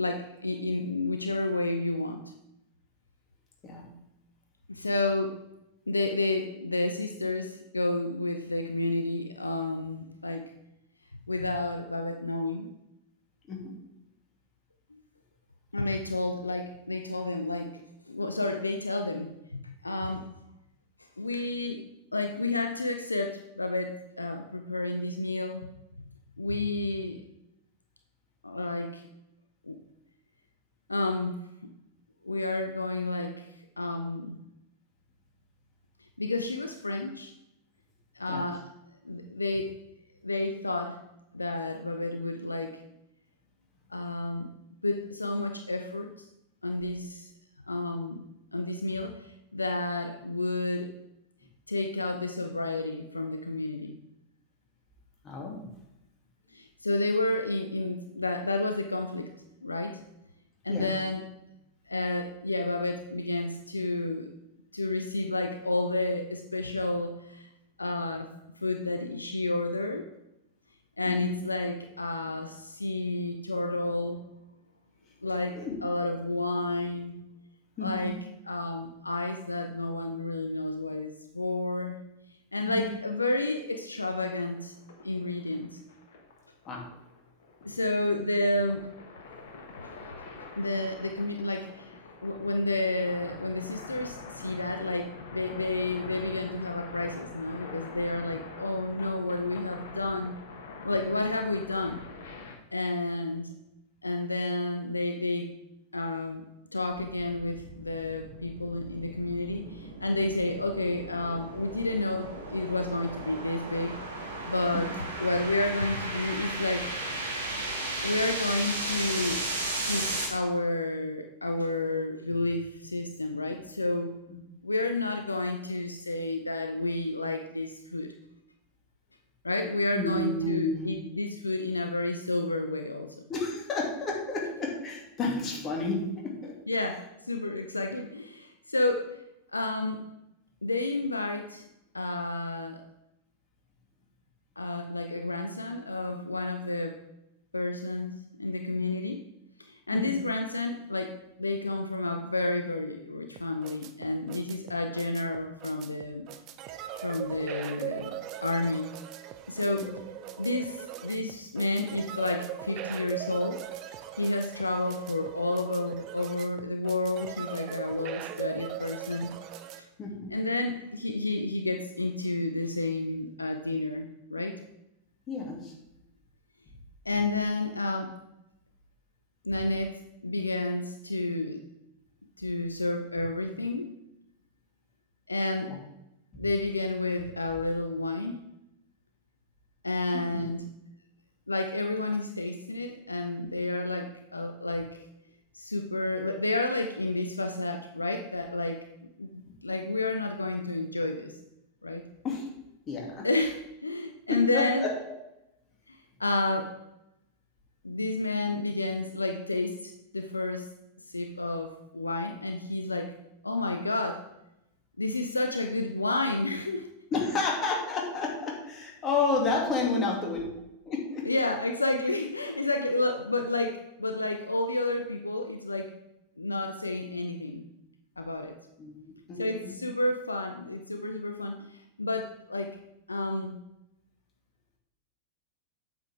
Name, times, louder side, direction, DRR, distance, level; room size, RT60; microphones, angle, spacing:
voice 1, 0.0-2.2 4.7-5.4 5.9-10.5 11.3-12.7 14.9-15.0 15.7-20.3 21.2-21.8 22.1-25.7 26.4-27.2 28.4-29.0 29.6-29.8 30.9-31.7 32.2-33.5 33.8-34.4 36.2-37.3 38.1-38.6 39.0-39.7 40.2-41.0 41.3-42.8 43.9-44.5 44.8-46.1 46.6-47.3 47.7-48.2 48.5-50.9 51.7-54.0 56.5-59.3 59.6-60.0 60.6-61.2 61.9-64.3 64.7-67.5 67.8-68.3 68.6-70.1 71.0-74.2 75.2-77.2 77.8-78.2 78.5-82.0 82.5-84.7 85.0-85.8 87.6-88.9 90.6-100.3 100.8-102.0 102.7-103.5 104.0-105.5 105.9-106.4 106.7-114.9 115.2-117.0 118.0-119.4 119.9-124.1 124.6-128.1 129.4-133.2 136.7-139.2 139.5-140.0 140.6-141.6 141.9-142.8 144.6-147.0 147.5-149.2 149.6-156.2 157.0-158.2 158.4-158.9 159.5-159.9 160.4-163.6 164.2-169.3 169.8-169.9 170.3-174.6 177.1-178.1 179.4-181.6 182.4-183.9 185.3-185.7 186.4-188.4 189.8-190.7 191.5-195.0 195.5-198.8 199.2-201.4 201.8-202.0 203.2-204.8 205.9-206.7 207.8-210.7 211.1-213.1 213.4-214.2 215.0-216.9 219.9-220.1 221.2-225.9 226.4-227.6 228.2-228.6 229.4-232.8 233.1-233.6, left 2 dB, 80° left, 6 dB, 0.5 m, -30 dB
voice 2, 55.2-55.7 60.7-60.9 71.1-71.3 75.6-75.8 77.8-78.1 82.6-82.9 86.7-86.8 114.7-114.8 129.9-131.0 133.3-136.5 149.9-150.2 159.8-159.9 170.0-170.3 175.3-175.7 185.7-185.8 186.3-186.4 190.1-190.5 199.5-199.6 202.2-202.4 202.9-203.3 204.3-204.9 217.1-220.4 220.9-221.3 228.8-229.7, left 3 dB, 30° left, -1 dB, 2.5 m, -31 dB
sound 1, 84.2-102.6, left 4 dB, 60° left, 1.4 m, -45 dB
sound 2, 106.9-120.3, right 2 dB, 75° right, 1.9 m, -36 dB
sound 3, 153.4-169.8, right 12 dB, 40° right, 0.6 m, -40 dB
8.9 x 6.9 x 3.5 m, 0.87 s
figure-of-eight pair, 90°, 0 cm